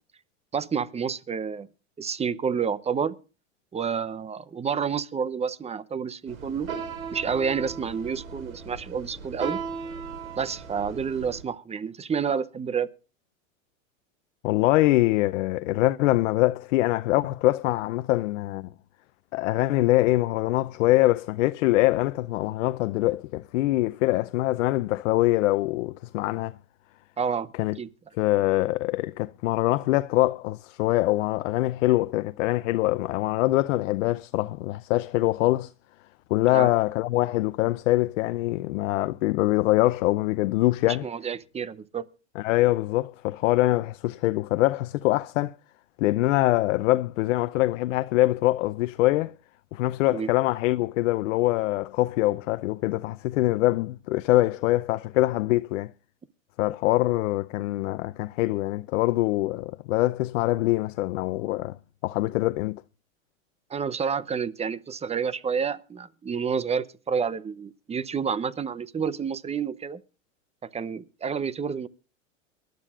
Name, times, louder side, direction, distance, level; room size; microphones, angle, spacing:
voice 1, 0.5-1.7 2.0-3.2 3.7-6.7 7.1-9.6 10.4-12.9 27.2-27.5 27.8-27.9 36.5-36.7 40.8-42.1 50.1-50.3 63.7-70.0 70.7-71.9, right 6 dB, 15° right, 0.8 m, -29 dB
sound 1, 6.3-11.4, right 6 dB, 85° right, 4.6 m, -37 dB
voice 2, 14.4-18.7 19.3-26.6 27.6-27.8 28.2-35.7 36.3-41.0 42.4-45.6 46.0-49.3 49.7-55.9 56.6-61.8 62.0-62.8, left 18 dB, 65° left, 0.7 m, -24 dB
22.5 x 12.0 x 2.4 m
hypercardioid pair, 110°, 40 cm